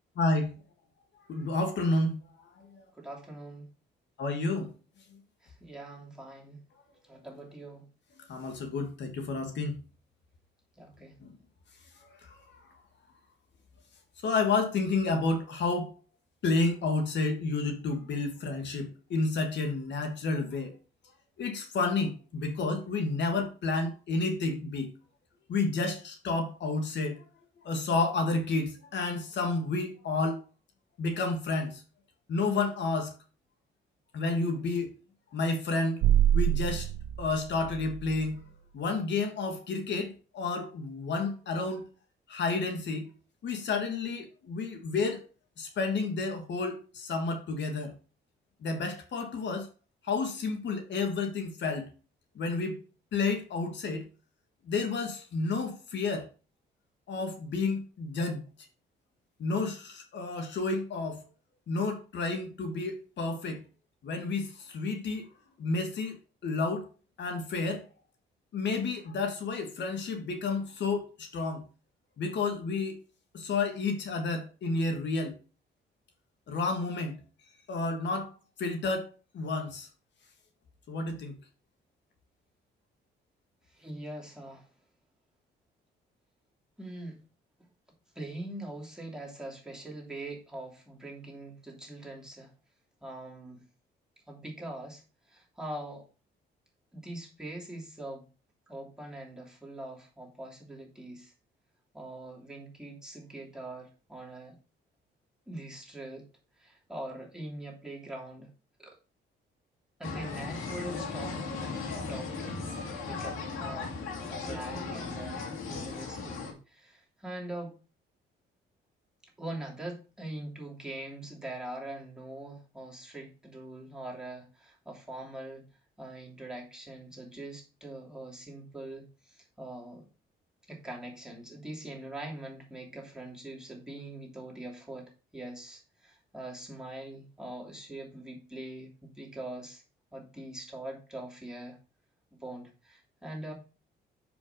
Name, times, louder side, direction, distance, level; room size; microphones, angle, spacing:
voice 1, 0.2-0.6 1.3-2.2 2.7-2.8 4.2-4.7 8.3-9.7 11.2-11.3 12.2-12.3 14.2-15.9 16.4-20.7 21.4-24.9 25.5-27.2 27.6-30.4 31.0-31.8 32.3-33.1 34.1-34.9 35.3-36.0 36.3-36.9 37.2-38.4 38.7-41.9 42.3-43.1 43.4-45.2 45.6-47.9 48.6-49.7 50.0-51.9 52.3-52.8 53.1-54.0 54.7-56.3 57.1-58.4 59.4-61.2 61.7-63.6 64.0-65.3 65.6-66.2 66.4-66.9 67.2-67.8 68.5-71.6 72.2-73.0 73.3-75.3 76.5-77.1 77.7-78.3 78.6-79.1 79.3-79.9 80.9-81.3, left 3 dB, 65° left, 1.6 m, -30 dB
voice 2, 2.9-3.7 5.4-6.6 7.0-7.9 10.8-11.2 83.7-84.7 86.8-87.2 88.1-92.5 93.0-93.6 94.3-95.0 95.3-96.0 96.9-98.3 98.7-101.3 101.9-104.6 105.5-106.3 106.6-108.5 108.8-109.0 110.0-111.4 111.9-113.9 114.3-117.8 119.4-125.7 126.0-130.1 130.7-139.8 140.1-141.8 142.3-143.5, right 1 dB, 5° right, 3.0 m, -43 dB
sound 1, 36.0-38.4, right 11 dB, 75° right, 0.9 m, -27 dB
sound 2, 110.0-116.5, left 4 dB, 90° left, 2.5 m, -37 dB
7.0 x 5.2 x 5.1 m
cardioid pair, 90°, 20 cm